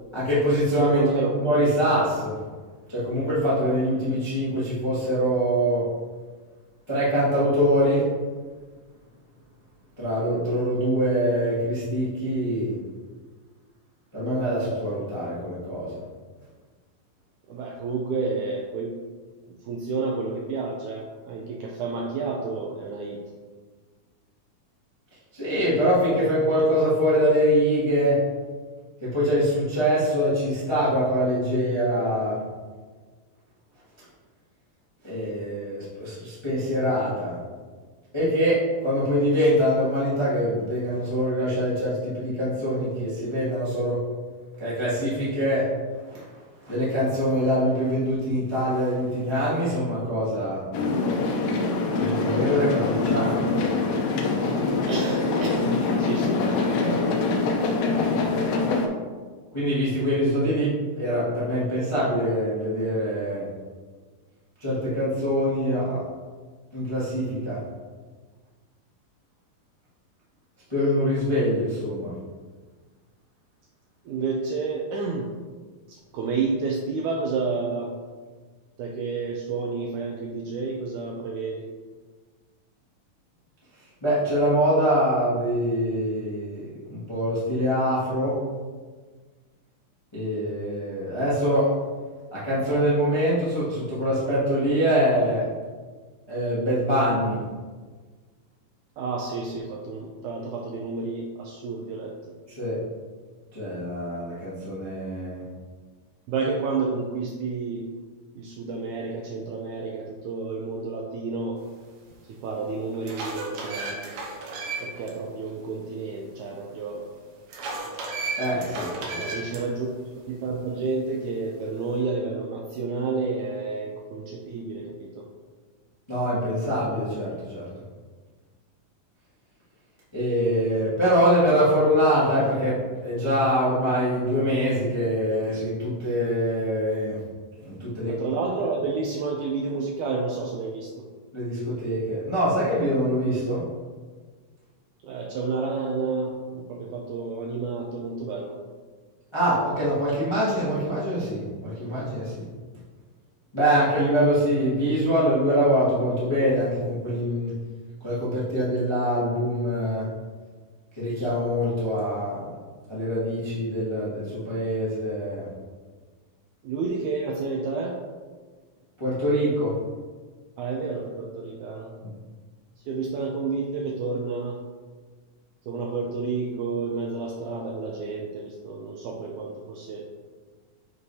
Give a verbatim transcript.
Anche il posizionamento Boris Ass, cioè comunque il fatto che negli ultimi cinque ci fossero tre cantautori, tra loro due Cristicchi, per me non è da sottovalutare come cosa. Vabbè, comunque poi funziona quello che piace, anche il caffè macchiato è una hit. Sì, però finché fai qualcosa fuori dalle righe, che poi c'è il successo e ci sta quella cosa leggera e spensierata, e che quando poi diventa la normalità che vengano solo rilasciate certi tipi di canzoni, che si vendano solo, che le classifiche delle canzoni dell'album più venduti in Italia negli ultimi anni sono una cosa quindi, visti quei risultati lì, era per me impensabile vedere certe canzoni in classifica. Spero non risveglio, insomma. Invece come hit estiva, cosa, te che suoni, fai anche il D J, cosa prevedi? Beh, c'è la moda di un po' lo stile afro, e adesso la canzone del momento sotto, sotto quell'aspetto lì è, è Bad Bunny. Ah sì, sì, ha fatto, tra l'altro ha fatto dei numeri assurdi, ho letto. Sì, cioè la, la canzone... Beh, che quando conquisti il Sud America, Centro America, tutto il mondo latino, si parla di numeri, cioè, perché è proprio un continente, cioè proprio... Eh, sì. C'era giù di tanta gente che per noi a livello nazionale è inconcepibile, capito? No, è impensabile, certo, certo. E, però ne verrà fuori un'altra, perché è già ormai due mesi che in tutte, in tutte le... Tra l'altro è bellissimo anche il video musicale, non so se l'hai visto. Le discoteche. No, sai che video non l'ho visto? Eh, c'è una rana, proprio fatto animato, molto bello. Ah, ok, no, qualche immagine, qualche immagine sì, qualche immagine sì. Beh, anche a livello sì, visual, lui ha lavorato molto bene, anche con, quelli, con la copertina dell'album, eh, che richiama molto a, alle radici del, del suo paese. Lui di che nazionalità è? Puerto Rico. Ah, è vero, portoricano. Sì, ho visto anche un video che torna... torna a Puerto Rico in mezzo alla strada con la gente, visto, non so poi quanto fosse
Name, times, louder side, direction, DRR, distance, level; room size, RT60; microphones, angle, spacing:
voice 1, 0.1-2.4 2.9-5.9 6.9-8.1 10.0-12.8 14.1-16.0 25.3-28.2 29.0-32.4 35.0-37.4 38.1-44.0 44.6-45.7 46.0-46.3 46.6-50.6 51.9-53.7 57.9-58.1 59.5-63.5 64.6-66.0 66.7-67.6 70.7-72.1 84.0-88.4 90.1-91.7 92.3-95.4 96.3-97.4 102.5-102.8 103.5-105.4 118.4-119.2 126.1-127.7 130.1-137.2 137.6-138.2 141.3-143.6 149.3-152.4 153.5-157.5 158.0-160.1 161.0-162.5 162.9-165.5 169.0-169.7 172.0-172.1, equal, 30° left, -10 dB, 0.5 m, -24 dB
voice 2, 0.8-1.4 17.5-18.9 19.5-23.2 54.7-57.2 74.1-75.3 75.9-77.9 78.8-81.7 99.0-102.2 106.3-107.9 108.4-111.6 112.3-114.2 114.8-117.1 119.1-119.9 120.3-125.2 138.1-141.1 145.0-148.6 166.6-168.0 170.6-171.9 172.9-174.6 175.7-180.1, right 4 dB, 85° right, 0 dB, 1.8 m, -30 dB
sound 1, 50.7-58.9, left 3 dB, 85° left, 2.4 m, -24 dB
sound 2, 112.1-112.2 112.7-115.1 115.5-115.6 117.5-119.6, right 3 dB, 70° right, 1.9 m, -33 dB
7.4 x 4.8 x 2.7 m, 1.4 s
omnidirectional pair, 4.0 m